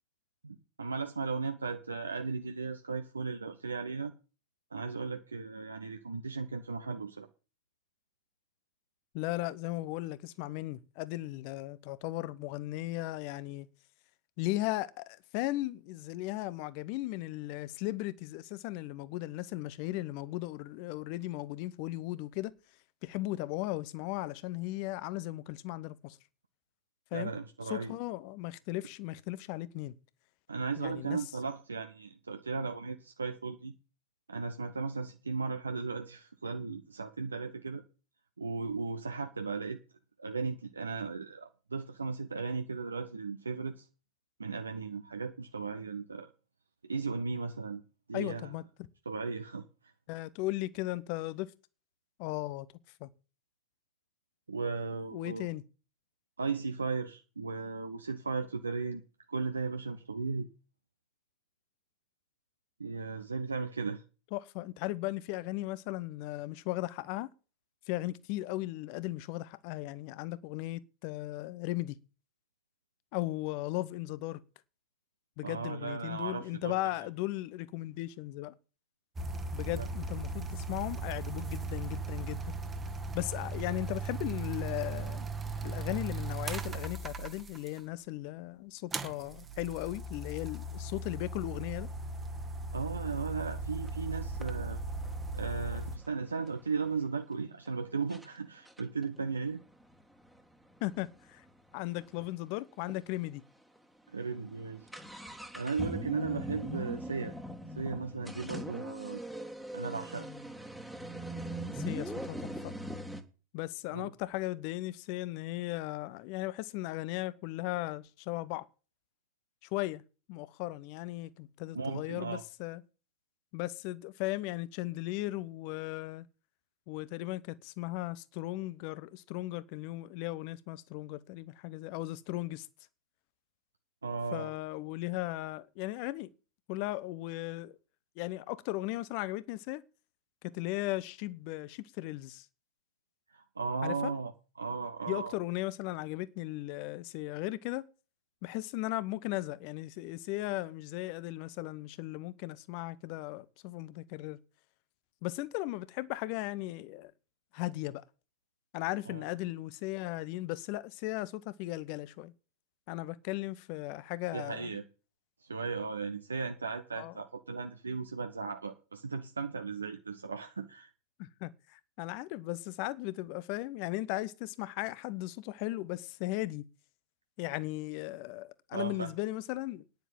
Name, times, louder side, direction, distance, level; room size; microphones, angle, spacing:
voice 1, 0.4-4.1 4.7-7.3 27.1-27.9 30.5-33.7 34.3-37.8 38.4-39.8 40.2-43.9 44.4-46.3 46.8-47.8 48.1-48.5 49.1-49.6 54.5-55.5 56.4-59.0 59.3-60.5 62.8-64.0 75.4-77.0 79.7-79.9 92.7-94.8 95.3-99.6 104.1-104.9 105.5-107.3 107.8-109.2 109.7-110.3 113.9-114.1 121.7-122.4 134.0-134.5 143.3-144.3 144.6-145.3 159.1-159.2 164.3-164.8 165.4-170.9 178.7-179.1, right 4 dB, 75° right, 0.9 m, -36 dB
voice 2, 9.1-13.7 14.4-22.5 23.0-26.2 27.1-27.3 27.7-29.9 30.8-31.2 48.1-48.6 50.1-51.5 52.2-52.7 53.0-53.1 55.1-55.6 64.3-67.3 67.9-72.0 73.1-74.4 75.4-78.5 79.5-82.5 83.1-85.3 85.6-91.9 100.8-101.4 101.7-103.4 111.7-112.4 112.6-112.7 113.5-118.6 119.7-120.0 120.3-122.8 123.5-126.3 126.9-132.7 134.3-136.3 136.7-137.8 138.2-139.8 140.4-142.5 143.8-144.1 145.1-147.9 148.4-154.4 155.2-157.1 157.5-158.0 158.7-162.3 162.9-164.8 167.0-167.1 171.2-176.6 177.4-179.8, left 18 dB, 45° left, 0.8 m, -37 dB
sound 1, 79.2-87.8 88.9-96.0, right 3 dB, 15° right, 1.4 m, -38 dB
sound 2, 93.8-94.0 94.4-97.1 97.7-97.8 98.1-98.3 98.7-102.3 102.6-102.7 102.9-103.0 103.6-103.8 104.1-113.2, equal, ahead, 1.7 m, -41 dB
10.0 x 6.9 x 9.1 m
figure-of-eight pair, 90°, 0 cm